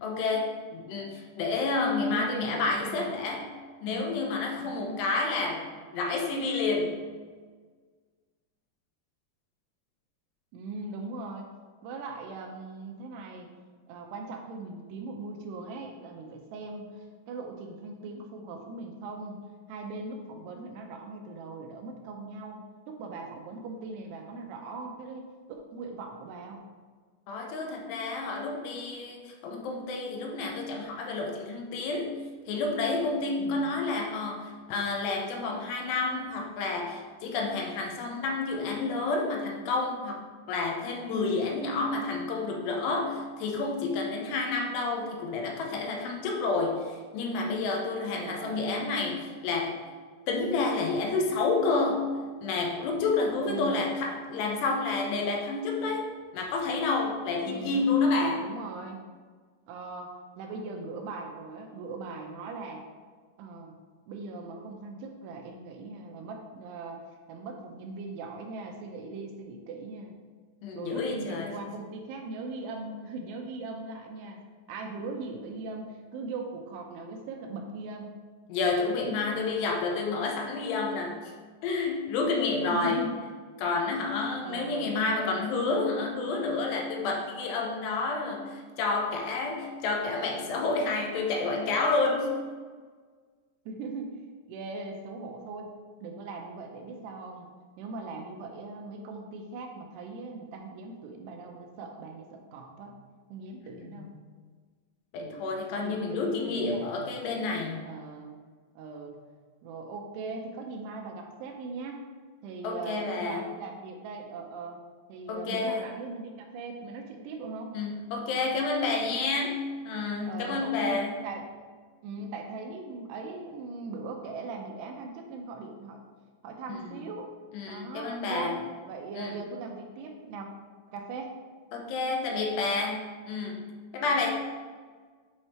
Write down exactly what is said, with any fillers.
OK, ừm, để, ơ, ngày mai tôi ngả bài với sếp đã. Nếu như mà nó không một cái là rải xê vê liền. Ừ, đúng rồi. Với lại um, thế này, ờ, quan trọng khi mình kiếm một môi trường ấy là mình phải xem cái lộ trình thăng tiến có phù hợp với mình không. Hai bên lúc phỏng vấn phải nói rõ ngay từ đầu để đỡ mất công nhau. Lúc mà bà phỏng vấn công ty này bà có nói rõ cái ước nguyện vọng của bà không? Có chứ, thật ra họ lúc đi ở một công ty thì lúc nào tôi chẳng hỏi về lộ trình thăng tiến. Thì lúc đấy công ty cũng có nói là ờ, ờ, làm trong vòng hai năm, hoặc là chỉ cần hoàn thành xong năm dự án lớn mà thành công, hoặc là thêm mười dự án nhỏ mà thành công rực rỡ, thì không chỉ cần đến hai năm đâu, thì cũng đã, đã có thể là thăng chức rồi. Nhưng mà bây giờ tôi hoàn thành xong dự án này là tính ra là dự án thứ sáu cơ, mà lúc trước là hứa với tôi là Ừ. th- làm xong là đều là thăng chức đấy, mà có thấy đâu, là Ừ, im im luôn đó bà. đúng rồi. Ờ, là bây giờ ngửa bài rồi á, ngửa bài nói là ờ, bây giờ mà không thăng chức là em nghĩ nha, là mất ờ, là mất một nhân viên giỏi nha, suy nghĩ đi, suy nghĩ kỹ nha. Ừ, Rồi dữ lúc vậy chuyển trời. qua công ty khác nhớ ghi âm nhớ ghi âm lại nha, ai hứa gì cũng phải ghi âm, cứ vô cuộc họp nào với sếp là bật ghi âm. Giờ chuẩn bị mai tôi đi gặp là tôi mở sẵn ghi âm nè, rút kinh nghiệm rồi. Còn á hả, nếu như ngày Ờ, mai mà còn hứa hả, hứa nữa là tôi bật cái ghi âm đó, cho cả cho cả mạng xã hội hay tôi chạy quảng cáo luôn. ghê, xấu hổ thôi, đừng có làm như vậy, tại biết sao không, nếu mà làm như vậy á, mấy công ty khác mà thấy á, người ta không dám tuyển bà đâu, người ta sợ bà như sợ cọp á, không dám tuyển đâu. Vậy thôi thì coi như mình rút kinh nghiệm ở cái bên này. Ờ, ờ, rồi ok, thì có gì mai bà gặp sếp đi nhá. Thì OK ờ, bây giờ bà. tôi đi làm việc đây. Ờ ờ thì ờ, bữa nào OK. rảnh đi mình đi cà phê mình nói chuyện tiếp được không? Ừ, OK, cảm ơn bà nha. Ừ, Ờ cảm ờ ơn ok. bà. Tại ừ, tại thấy ấy, ừ, bữa kể làm dự án thăng chức nên gọi điện hỏi hỏi Ừ. thăm xíu. Ừ, cảm Đó, ơn bà. thôi vậy, Ừ. ờ, giờ tôi làm việc tiếp nào, cà phê. OK, tạm biệt bà. Ừ, bye bye bà.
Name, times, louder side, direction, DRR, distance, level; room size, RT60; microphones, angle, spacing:
voice 1, 0.0-3.5 3.8-7.0 27.3-49.8 50.3-52.1 52.4-56.1 56.3-58.4 70.6-71.6 78.5-81.3 81.6-83.1 83.6-92.4 103.9-104.1 105.1-107.8 112.6-113.4 115.3-115.8 117.7-121.2 126.7-127.0 127.5-128.6 129.1-129.4 131.7-134.3, left 3 dB, 80° left, 1 dB, 2.8 m, -30 dB
voice 2, 1.8-3.1 3.8-4.1 4.6-5.0 10.5-11.5 11.8-13.5 13.9-19.4 19.7-22.6 22.9-26.6 33.4-33.7 48.2-48.7 53.5-53.9 57.4-57.9 58.4-59.0 59.7-62.8 63.4-63.8 64.1-67.0 67.3-70.1 70.7-74.4 74.7-78.2 79.1-79.2 82.7-83.2 84.4-85.2 93.7-94.2 94.5-95.7 96.0-97.5 97.8-103.0 103.3-104.1 105.2-106.9 107.8-108.4 108.8-109.2 109.6-112.0 112.4-114.8 115.1-117.8 120.2-121.5 122.0-126.0 126.4-127.3 127.7-130.5 130.9-131.3, right 3 dB, 80° right, 3 dB, 2.6 m, -40 dB
7.8 x 3.2 x 4.2 m, 1.5 s
omnidirectional pair, 4.9 m